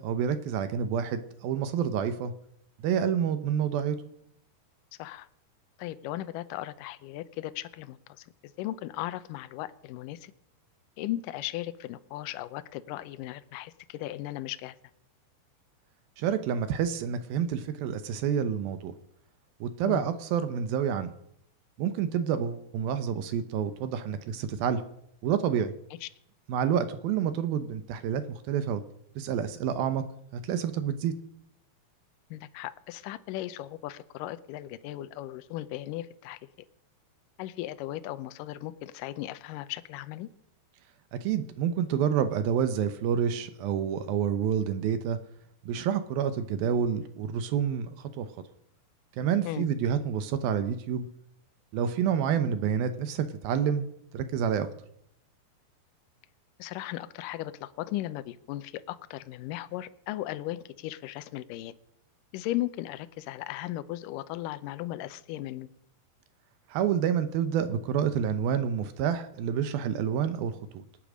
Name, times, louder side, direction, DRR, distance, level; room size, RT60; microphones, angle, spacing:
voice 1, 0.0-2.3 2.8-4.0 16.2-18.9 19.6-21.1 21.8-24.8 25.2-25.7 26.5-28.8 29.2-30.1 30.3-31.2 41.1-45.2 45.7-48.3 49.2-51.1 51.7-53.9 54.1-54.7 66.7-70.8, right 8 dB, 75° right, 11 dB, 2.6 m, -28 dB
voice 2, 5.8-8.3 8.6-10.3 11.0-14.8 19.9-20.0 26.0-26.1 32.3-36.4 37.4-40.3 49.4-49.7 56.6-61.8 62.3-65.7, left 15 dB, 85° left, 13 dB, 1.9 m, -37 dB
26.0 x 8.7 x 6.2 m, 0.74 s
omnidirectional pair, 4.7 m